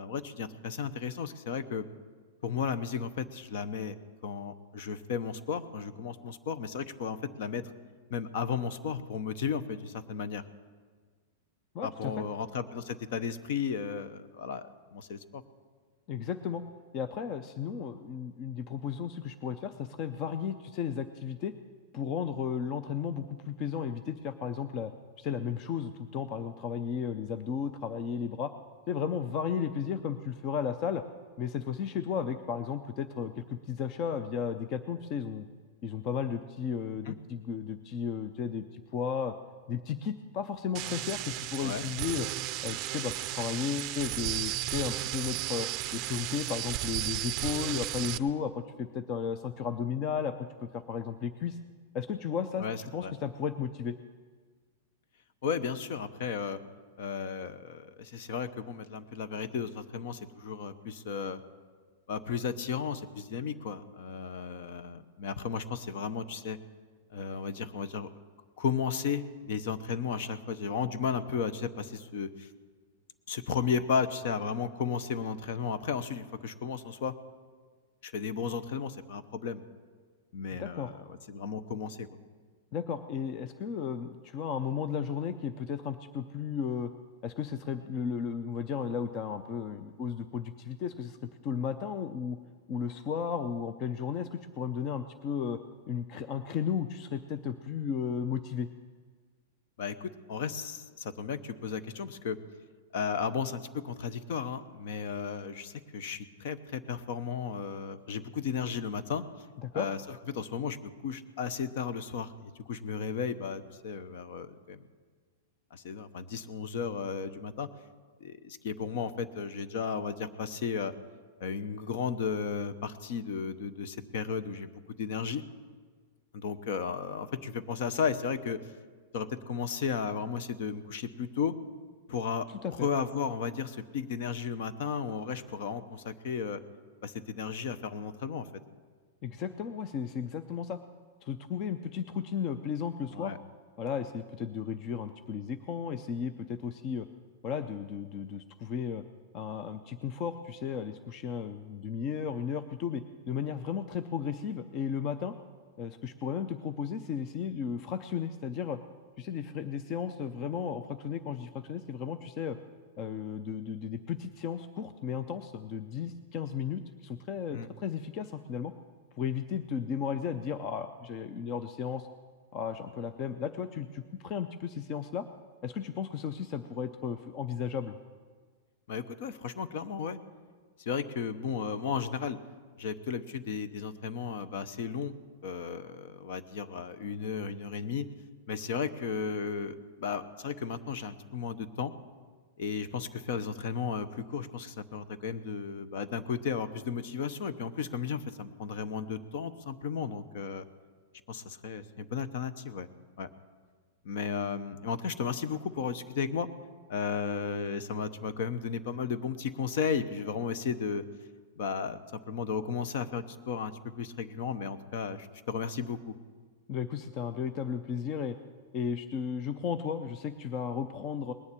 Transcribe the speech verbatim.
En vrai, tu dis un truc assez intéressant parce que c'est vrai que pour moi, la musique, en fait, je la mets quand je fais mon sport, quand je commence mon sport, mais c'est vrai que je pourrais, en fait, la mettre même avant mon sport pour me motiver, en fait, d'une certaine manière. Ouais, Bah, tout pour, à fait. heu, rentrer un peu dans cet état d'esprit, heu, voilà, commencer le sport. Exactement et après, heu, sinon, heu, une une des propositions aussi que je pourrais te faire, ça serait varier, tu sais, les activités pour rendre, heu, l'entraînement beaucoup plus plaisant. Éviter de faire, par exemple, la tu sais, la même chose tout le temps. Par exemple, travailler, heu, les abdos, travailler les bras. Tu sais, vraiment varier les plaisirs comme tu le ferais à la salle, mais cette fois-ci chez toi avec, par exemple, peut-être, heu, quelques petits achats via Decathlon. Tu sais, ils ont ils ont pas mal de petits, heu, de Mmh. petits g de petits, heu, tu sais, des petits poids, des petits kits pas forcément très chers que tu pourrais Ouais. utiliser, heu heu, tu sais, bah, pour travailler, de tu sais, un petit peu mettre, heu, des priorités, par exemple les les épaules, après le dos, après tu fais peut-être, heu, la ceinture abdominale, après tu peux faire, par exemple, les cuisses. Est-ce que tu vois ça, Ouais, tu c'est penses vrai. que ça pourrait te motiver? Ouais, bien sûr, après, heu heu, c'est c'est vrai que bon, mettre un peu de la vérité dans son entraînement, c'est toujours, heu, plus, heu, bah, plus attirant, c'est plus dynamique, quoi. Heu, mais après moi, je pense que c'est vraiment, tu sais, heu, on va dire on va dire, co commencer les entraînements à chaque fois. J'ai vraiment du mal un peu à, tu sais, passer ce ce premier pas, tu sais, à vraiment commencer mon entraînement. Après ensuite, une fois que je commence en soi, je fais des bons entraînements, c'est pas un problème. Mais, heu, D'accord. ouais, c'est vraiment commencer, quoi. D'accord et est-ce que, hem, tu as un moment de la journée qui est peut-être un petit peu plus, heu, est-ce que ce serait le le le on va dire là où tu as un peu une hausse de productivité, est-ce que ce serait plutôt le matin ou ou le soir ou en pleine journée? Est-ce que tu pourrais me donner un petit peu, heu, une cré un créneau où tu serais peut-être plus, heu, motivé? Bah, écoute, en vrai, ç ça tombe bien que tu me poses la question parce que, heu, ah bon, c'est un petit peu contradictoire, hein, mais, heu, je sais que je suis très, très performant, heu, j'ai beaucoup d'énergie le matin, heu, D'accord. sauf qu'en fait, en ce moment, je me couche assez tard le soir et du coup, je me réveille, bah, tu sais, heu, vers, heu, quand même assez tard, enfin dix-onze heures, heu, du matin et ce qui est pour moi, en fait, heu, j'ai déjà, on va dire, passé, heu heu, une grande, heu, partie de de de cette période où j'ai beaucoup d'énergie. Donc, heu, en fait, tu me fais penser à ça et c'est vrai que j'aurais peut-être commencé à vraiment essayer de me coucher plus tôt pour Tout a à fait. re-avoir, on va dire, ce pic d'énergie le matin où en vrai je pourrais vraiment consacrer, heu, bah, cette énergie à faire mon entraînement, en fait. Exactement, ouais, c'est c'est exactement ça. Te trouver une petite routine, heu, plaisante le Ouais. soir, voilà, essayer peut-être de réduire un petit peu les écrans, essayer peut-être aussi, heu, voilà, de de de de se trouver, heu, un un petit confort, tu sais, aller se coucher un une demi heure, une heure plus tôt, mais de manière vraiment très progressive et le matin, heu, ce que je pourrais même te proposer, c'est d'essayer de fractionner. C'est-à-dire, heu, tu sais, des fré des séances vraiment en fractionné. Quand je dis fractionné, c'est vraiment, tu sais, heu heu, de de de des petites séances courtes mais intenses de dix quinze minutes qui sont très, très, Mmh. très efficaces, hein, finalement. Pour éviter de te démoraliser, à te dire: «Ah, j'ai une heure de séance, ah, j'ai un peu la flemme». Là, tu vois, tu tu couperais un petit peu ces séances-là. Est-ce que tu penses que ça aussi, ça pourrait être, heu, f envisageable? Bah, écoute, ouais, franchement, clairement, ouais. C'est vrai que bon, heu, moi, en général, j'avais plutôt l'habitude des des entraînements, heu, bah, assez longs, heu, on va dire, heu, une heure, une heure et demie. Mais c'est vrai que, bah, c'est vrai que maintenant j'ai un petit peu moins de temps et je pense que faire des entraînements, heu, plus courts, je pense que ça permettrait quand même de, bah, d'un côté avoir plus de motivation et puis en plus, comme dit, en fait, ça me prendrait moins de temps tout simplement donc heu, je pense que ça serait ça serait une bonne alternative, ouais, ouais. Mais, hem, mais en tout cas, je te remercie beaucoup pour, heu, discuter avec moi. Heu, ça m'a tu m'as quand même donné pas mal de bons petits conseils et puis je vais vraiment essayer de, bah, tout simplement de recommencer à faire du sport un petit peu plus régulièrement, mais en tout cas, je je te remercie beaucoup. Bah, écoute, c'était un véritable plaisir et et je te je crois en toi. Je sais que tu vas reprendre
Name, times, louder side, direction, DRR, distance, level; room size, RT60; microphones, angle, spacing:
voice 1, 0.0-1.9 2.4-3.9 4.2-7.6 8.1-10.4 11.8-14.6 14.9-15.4 37.1-37.2 41.6-41.9 52.6-53.1 55.4-56.6 57.0-61.4 62.1-66.6 67.1-68.1 68.6-72.5 73.3-77.1 78.0-79.6 80.3-80.9 81.3-82.1 99.8-102.4 102.9-109.2 109.7-110.0 110.3-110.8 111.0-114.8 115.7-117.7 118.2-120.9 121.4-124.7 125.0-125.4 126.3-128.6 129.1-131.5 132.1-132.5 132.8-136.6 137.0-138.5 143.1-143.4 167.5-167.7 178.9-180.2 180.8-182.4 182.8-185.1 185.4-188.1 188.5-191.9 192.6-200.6 201.3-202.9 203.2-203.3 204.0-206.5 206.9-211.0 211.6-216.1, left 6 dB, 55° left, 13 dB, 0.9 m, -34 dB
voice 2, 11.7-12.2 16.1-16.6 16.9-21.5 21.9-24.9 25.2-28.5 28.9-31.0 31.4-35.5 35.8-39.4 39.7-42.3 42.6-50.3 50.6-51.6 51.9-52.7 52.9-54.0 80.6-80.9 82.7-86.9 87.2-92.4 92.7-95.6 95.9-98.7 109.6-109.9 132.6-132.9 139.2-140.8 141.2-143.3 143.8-147.1 147.4-149.0 149.3-155.4 155.8-158.8 159.2-162.6 163.0-168.7 169.2-172.1 172.5-175.3 175.6-178.0 216.7-218.4 218.7-221.3, left 7 dB, 30° left, 10 dB, 0.5 m, -34 dB
sound 1, 40.7-48.2, right 15 dB, 30° right, 0.5 m, -34 dB
20.0 x 7.1 x 9.8 m, 1.5 s
supercardioid pair, 170°, 0 cm